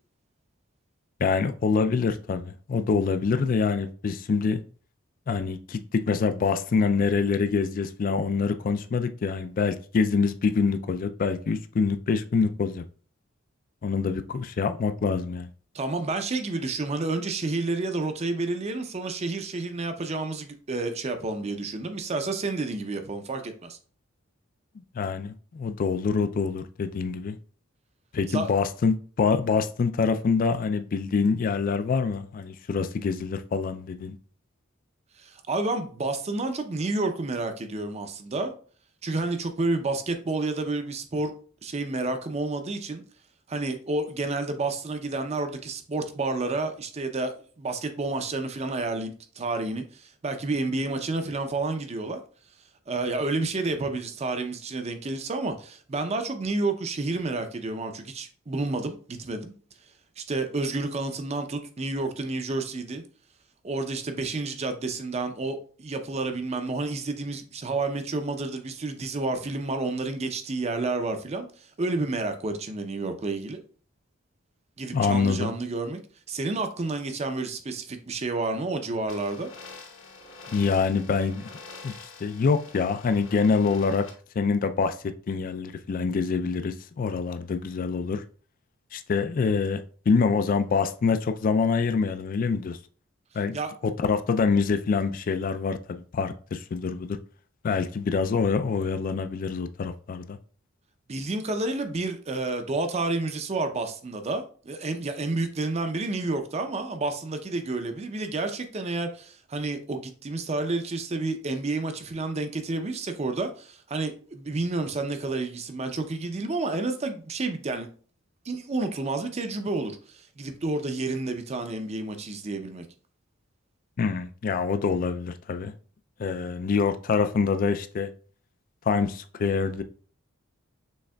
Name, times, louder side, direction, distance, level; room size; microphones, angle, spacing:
voice 1, 1.2-4.6 5.3-12.8 13.8-15.5 25.0-27.4 28.1-34.2 74.9-75.5 80.5-81.5 81.8-81.9 82.2-84.0 84.4-84.9 85.3-88.2 88.9-89.8 90.1-92.8 93.3-93.6 93.8-97.2 97.6-100.4 124.0-125.7 126.2-128.1 128.9-129.8, left 5 dB, 40° left, 0.3 m, -25 dB
voice 2, 15.7-23.8 28.3-28.5 35.2-38.5 39.0-41.3 41.6-43.0 43.5-52.2 52.9-59.5 60.2-63.0 63.6-71.5 71.8-73.6 74.8-76.0 76.3-79.5 93.5-94.0 101.1-117.9 118.5-122.9, right 2 dB, 30° right, 0.5 m, -30 dB
sound 1, 79.1-84.1, left 3 dB, 65° left, 1.0 m, -46 dB
6.3 x 3.3 x 2.2 m
head